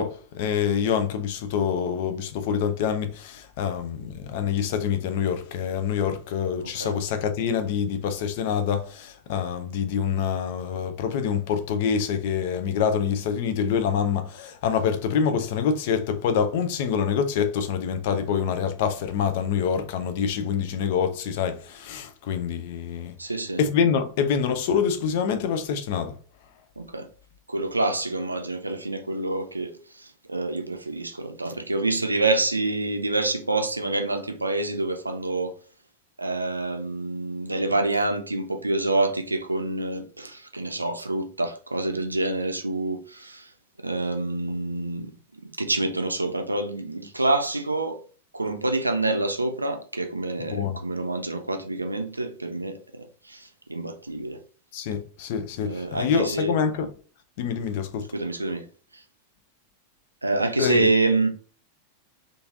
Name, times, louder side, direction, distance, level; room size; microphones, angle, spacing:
voice 1, 0.0-23.1 23.6-26.1 50.5-50.8 54.7-56.9 57.4-58.1 60.6-60.9, left 7 dB, 50° left, 0.4 m, -26 dB
voice 2, 23.2-23.6 26.8-27.1 27.5-29.7 30.3-35.5 36.2-43.4 43.8-45.1 45.4-48.0 48.3-54.4 55.6-56.5 58.1-58.6 60.2-61.3, right 2 dB, 80° right, 0.4 m, -27 dB
3.1 x 2.5 x 2.4 m
figure-of-eight pair, 90°, 0 cm